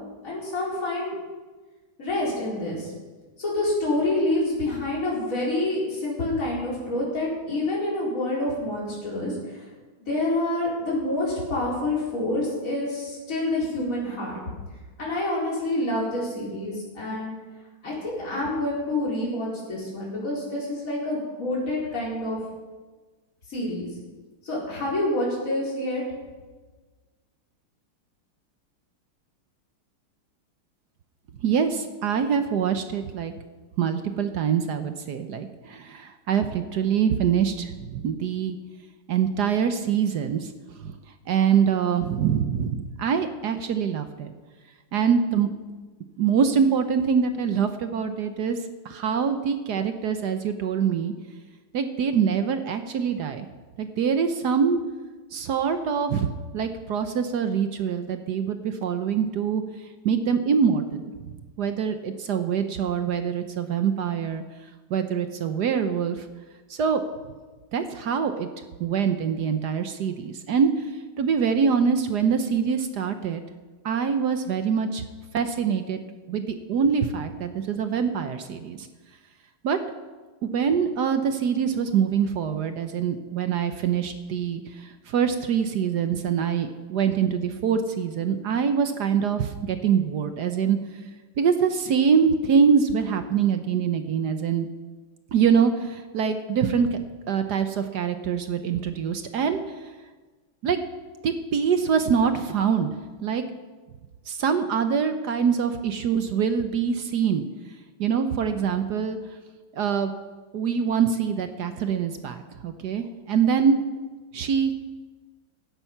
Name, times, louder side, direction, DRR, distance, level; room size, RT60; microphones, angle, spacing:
voice 1, 0.2-1.1 2.0-2.9 3.4-9.7 10.1-14.4 15.0-17.3 17.8-22.4 23.5-23.9 24.4-26.0, left 1 dB, 35° left, -6 dB, 4.6 m, -27 dB
voice 2, 31.4-33.3 33.8-38.6 39.1-40.5 40.8-40.9 41.3-44.3 44.9-45.5 46.2-48.6 48.8-51.1 51.7-53.5 53.8-54.8 55.3-56.3 56.5-59.6 60.0-61.1 61.6-64.4 64.9-66.2 66.7-67.0 67.7-68.5 68.8-70.7 71.2-73.4 73.8-75.0 75.3-76.0 76.3-78.9 79.6-79.8 80.4-90.8 91.4-94.7 95.3-97.0 97.3-99.6 100.6-100.8 101.2-103.4 104.3-107.4 108.0-109.2 109.7-110.1 110.5-113.8 114.3-114.7, right 7 dB, 60° right, 8 dB, 1.2 m, -24 dB
16.5 x 10.0 x 5.9 m, 1.3 s
omnidirectional pair, 2.4 m